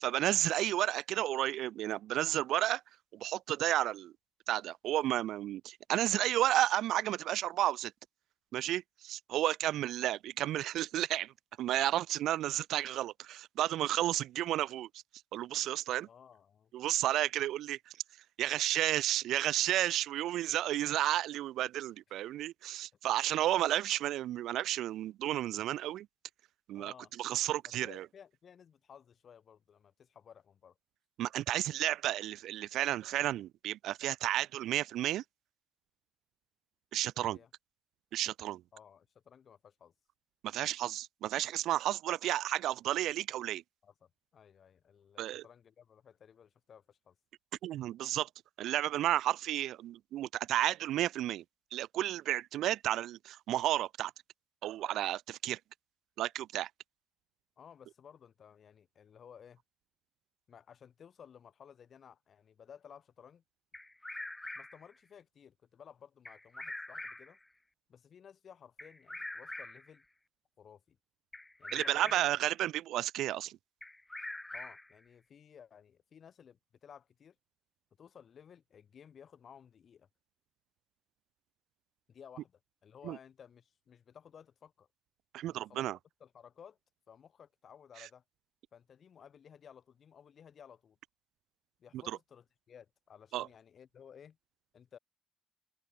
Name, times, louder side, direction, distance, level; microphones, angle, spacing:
voice 1, 0.0-2.8 3.1-4.1 4.5-7.9 8.5-11.3 11.6-14.9 15.3-16.1 16.7-17.9 18.4-26.1 26.7-28.0 31.2-35.2 36.9-37.4 38.1-38.6 40.4-43.6 45.2-45.4 47.6-48.3 48.6-51.4 51.7-54.1 54.6-55.6 56.2-56.7 71.7-73.6 83.0-83.2 85.3-86.0 88.0-88.1 92.1-92.2 93.3-93.5, right 13 dB, 85° right, 0.7 m, -32 dB
voice 2, 16.0-16.7 26.7-27.1 27.6-30.8 37.2-37.5 38.7-39.9 43.8-47.2 57.6-59.6 60.5-63.4 64.5-67.4 67.9-70.0 70.6-71.0 71.6-72.3 74.5-77.4 78.0-80.1 82.1-84.9 85.5-85.9 86.2-86.8 87.1-88.2 88.7-91.0 91.8-94.4 94.7-95.0, left 8 dB, 55° left, 5.8 m, -56 dB
Bird vocalization bird call bird song, 63.7-64.9 66.3-67.4 68.8-70.0 71.3-72.5 73.8-75.0, left 2 dB, 15° left, 1.4 m, -44 dB
cardioid pair, 90°, 0 cm